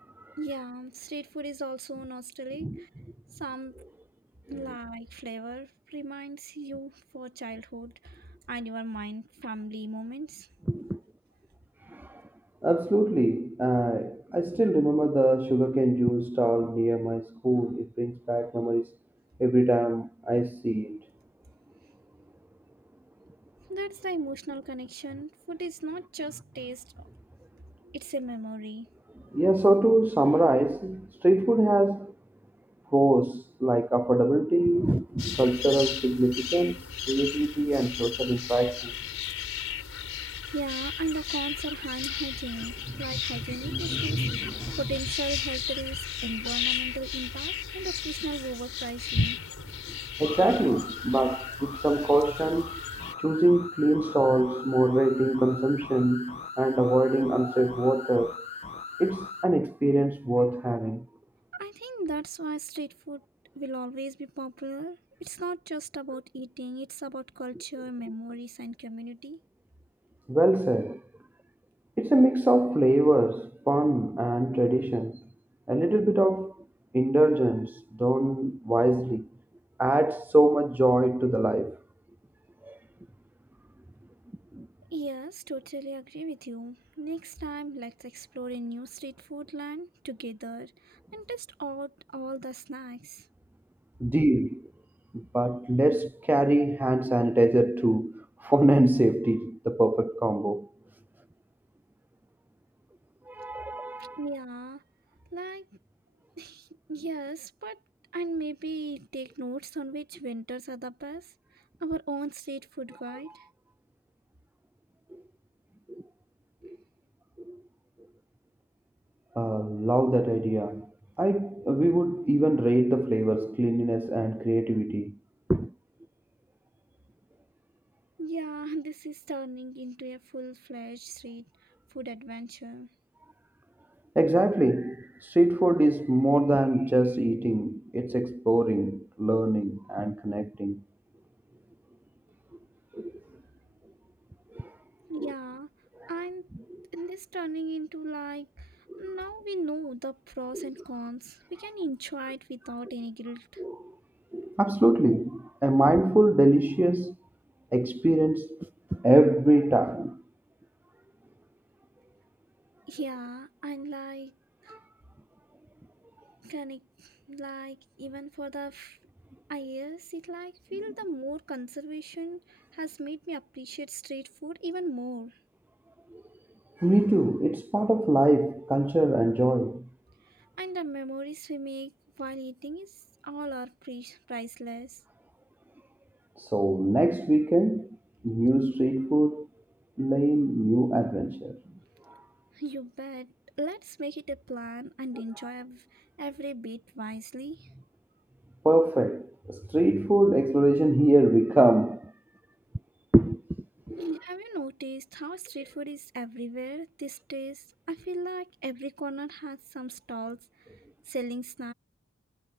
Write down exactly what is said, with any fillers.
Yeah, street food is also nostalgic. Some like flavor reminds you for childhood and your mind family moments. Absolutely. Uh, I still remember the sugarcane juice stall near my school. It brings back memories every time I see it. That's the emotional connection. Food is not just taste, it's a memory. Yeah, so to summarize, street food has pros like affordability, cultural significance, creativity, and social interaction. Yeah, and the cons are hand hygienic, like hygienic issues, potential health risk, environmental impact, and occasional overpricing. Exactly, but with some caution, choosing clean stalls, moderating consumption, and avoiding unsafe water, it's an experience worth having. I think that's why street food will always be popular. It's not just about eating, it's about culture, memories, and community. Well said. It's a mix of flavors, fun, and tradition. A little bit of indulgence, done wisely, adds so much joy to the life. Yes, totally agree with you. Next time, let's explore a new street food land together and test out all the snacks. Deal. But let's carry hand sanitizer too. Fun and safety, the perfect combo. Yeah, like, yes, but and maybe take notes on which winters are the best. Our own street food guide. Uh, love that idea. I we would even rate the flavors, cleanliness, and creativity. Yeah, this is turning into a full fledged street food adventure. Exactly. Street food is more than just eating. It's exploring, learning, and connecting. Yeah, and in this turning into like now we know the pros and cons. We can enjoy it without any guilt. Absolutely. A mindful, delicious experience every time. Yeah, and like connect like even for the f- I guess it like feel the more conservation has made me appreciate street food even more. Me too. It's part of life, culture, and joy. And the memories we make while eating is all are pre- priceless. So, next weekend, new street food lane, new adventure. You bet. Let's make it a plan and enjoy ev- every bit wisely. Perfect. Street food exploration here we come. Mm, have you noticed how street food is everywhere these days? I feel like every corner has some stalls selling snacks.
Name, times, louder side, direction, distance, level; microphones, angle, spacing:
voice 1, 0.4-2.9 3.4-3.8 4.5-10.5 23.7-26.9 27.8-28.9 40.5-44.2 44.8-49.4 61.5-63.2 63.6-69.4 84.9-93.2 104.2-104.8 105.3-105.7 106.4-107.8 108.1-111.2 111.8-113.4 128.2-131.4 131.9-132.9 145.1-145.7 146.1-146.5 146.9-148.7 149.0-153.5 162.9-164.4 164.6-164.7 166.4-169.0 169.5-175.3 180.6-182.9 183.2-184.9 192.6-195.8 196.2-197.7 204.0-207.6 207.9-210.4 211.1-211.7, right 2 dB, 45° right, 1.9 m, -37 dB
voice 2, 10.7-11.0 11.9-12.2 12.6-18.9 19.4-21.0 29.3-32.1 32.9-38.9 43.7-44.8 50.2-52.8 53.2-58.4 59.0-61.1 70.3-71.0 72.0-75.2 75.7-76.6 76.9-79.3 79.8-81.8 82.6-82.8 84.5-84.7 94.0-94.6 95.1-100.7 103.3-104.2 113.1-113.2 115.1-115.2 115.9-116.0 116.6-116.8 117.5-117.6 119.4-120.9 121.2-125.2 125.5-125.7 134.2-140.8 142.9-143.1 144.5-144.8 145.2-145.3 146.0-146.1 146.7-146.9 148.9-149.0 150.5-150.6 153.6-153.9 154.3-157.2 157.7-160.2 164.7-164.8 176.1-176.2 176.8-179.9 186.4-187.9 188.2-189.5 190.0-191.6 192.1-192.2 198.6-202.1 203.1-203.4 203.9-204.1, right 1 dB, 10° right, 0.3 m, -24 dB
sound 1, 35.2-53.1, left 7 dB, 85° left, 4.7 m, -34 dB
sound 2, 50.2-59.5, left 5 dB, 30° left, 1.2 m, -39 dB
head